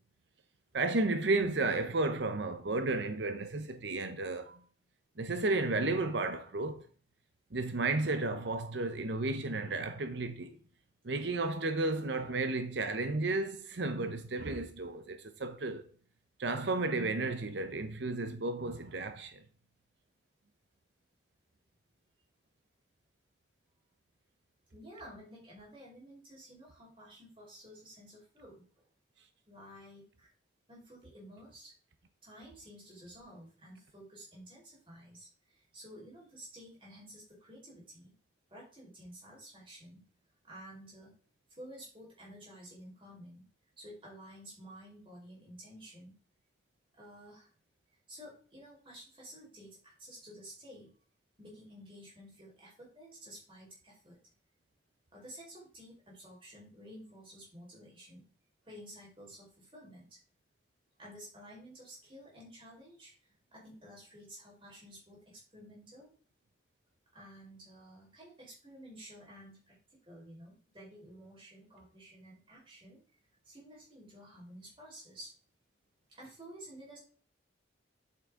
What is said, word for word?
Passion reframes uh, effort from a burden into a necessity and a necessary and valuable part of growth. This mindset uh, fosters innovation and adaptability, making obstacles not merely challenges but stepping stones. It's a subtle, transformative energy that infuses purpose into action. Yeah, but like another element is, you know, how passion fosters a sense of flow. Like when fully immersed, time seems to dissolve and focus intensifies. So, you know, the state enhances the creativity, productivity, and satisfaction. And uh, flow is both energizing and calming. So it aligns mind, body, and intention. Uh, so, you know, passion facilitates access to the state, making engagement feel effortless despite effort. Uh, the sense of deep absorption reinforces motivation, creating cycles of fulfillment. And this alignment of skill and challenge, I think, illustrates how passion is both experimental and uh, kind of experiential and practical, you know, blending emotion, cognition, and action seamlessly into a harmonious process. And flow is indeed a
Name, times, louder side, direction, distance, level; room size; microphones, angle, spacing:
voice 1, 0.7-4.6 5.2-6.9 7.5-10.6 11.0-15.9 16.4-19.4, right 2 dB, 70° right, 0.8 m, -33 dB
voice 2, 24.7-28.8 29.5-30.3 30.7-31.7 32.2-35.3 35.7-38.1 38.5-40.0 40.4-41.1 41.5-43.4 43.8-46.2 47.0-47.5 48.1-50.9 51.4-54.2 55.1-58.2 58.6-60.2 61.0-63.1 63.5-66.1 67.1-69.8 70.0-73.0 73.4-75.3 76.1-77.0, equal, 30° right, 4.8 m, -52 dB
8.3 x 7.7 x 3.8 m
head